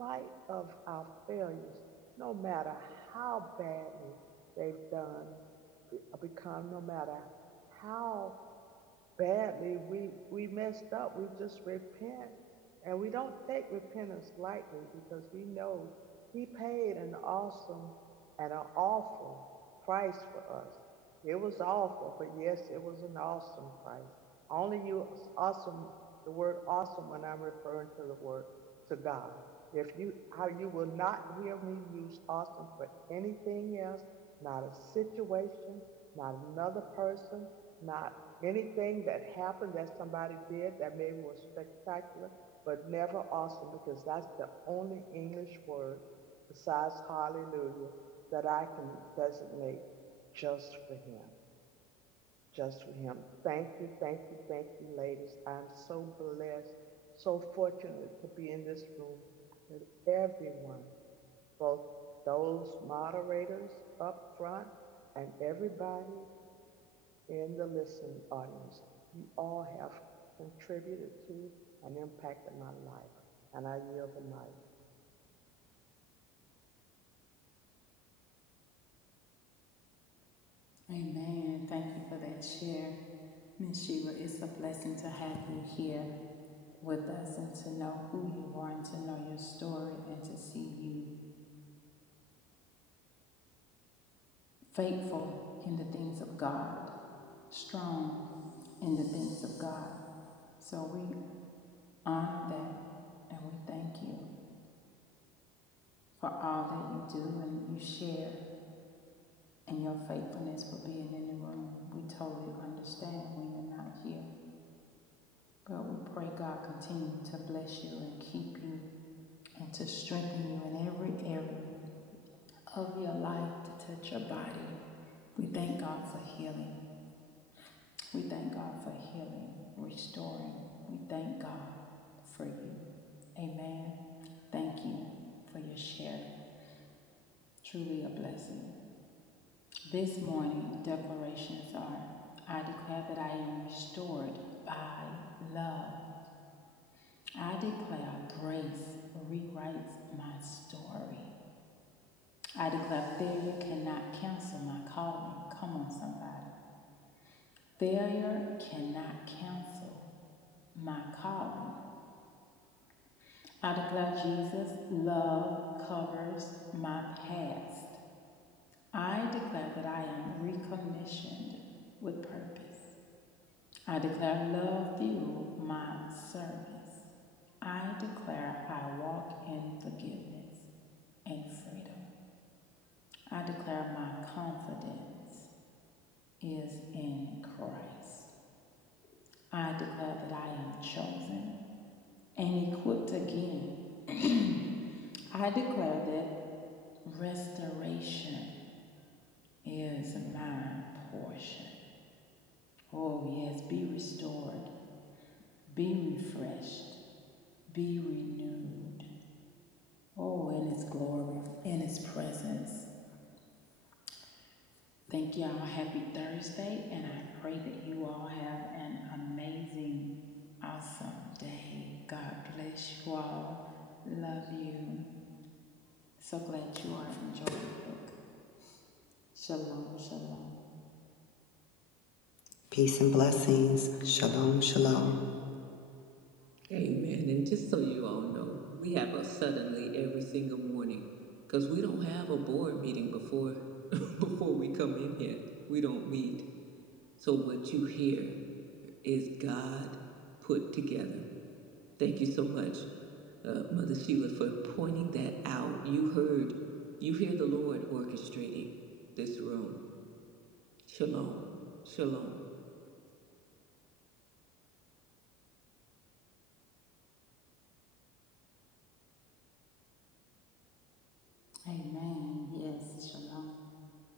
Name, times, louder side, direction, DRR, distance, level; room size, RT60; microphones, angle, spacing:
voice 1, 0.0-1.7 2.2-4.2 4.6-5.4 5.9-7.3 7.7-8.3 9.2-12.3 12.8-15.9 16.3-17.9 18.4-19.4 19.8-20.7 21.2-24.1 24.5-25.1 25.4-25.9 26.3-28.4 28.9-29.4 29.7-34.0 34.4-35.8 36.1-37.5 37.8-38.1 38.4-42.3 42.7-46.0 46.5-47.9 48.3-49.8 50.3-51.3 52.5-54.2 54.5-56.6 57.2-59.2 59.7-60.9 61.6-61.8 62.2-63.7 64.0-64.7 65.1-66.3 67.3-68.8 69.1-70.0 70.4-71.5 71.8-73.1 73.5-74.6, right 10 dB, 45° right, 12 dB, 0.4 m, -39 dB
voice 2, 80.9-81.8 82.1-82.9 83.6-86.1 86.8-91.1 94.7-100.0 100.6-101.1 102.0-102.8 103.3-104.3 106.2-108.4 109.7-114.3 115.7-118.9 119.5-121.9 122.7-124.7 125.4-126.8 127.5-131.8 132.3-132.8 133.4-134.0 134.2-135.1 135.5-136.3 136.6-136.8 137.6-138.7 139.7-142.1 142.5-144.3 144.6-146.0 146.9-149.8 150.1-151.3 152.4-156.4 157.2-157.4 157.7-160.1 160.7-161.8 163.2-167.8 168.9-171.6 172.0-172.7 173.8-176.8 177.6-180.5 181.3-182.1 183.3-185.5 186.4-188.3 189.5-191.5 192.3-193.7 194.1-196.3 197.0-198.5 199.6-201.7 202.9-204.6 205.2-205.3 205.7-206.8 207.7-209.1 210.2-212.8 214.1-214.5 215.1-220.1 220.6-223.8 224.0-225.1 226.2-228.0 228.6-228.8 229.3-230.8 271.6-273.6, left 4 dB, 30° left, 2 dB, 0.7 m, -39 dB
voice 3, 232.7-235.2, left 7 dB, 90° left, 7 dB, 0.7 m, -27 dB
voice 4, 236.7-241.0 241.5-243.6 243.9-245.4 245.7-246.3 247.2-248.4 249.0-249.9 250.4-251.2 252.0-252.8 253.4-256.5 257.0-258.7 259.2-259.8 260.9-261.4 261.8-262.4, right 6 dB, 75° right, 6 dB, 0.8 m, -34 dB
9.1 x 6.4 x 5.2 m, 2.6 s
cardioid pair, 135°, 9 cm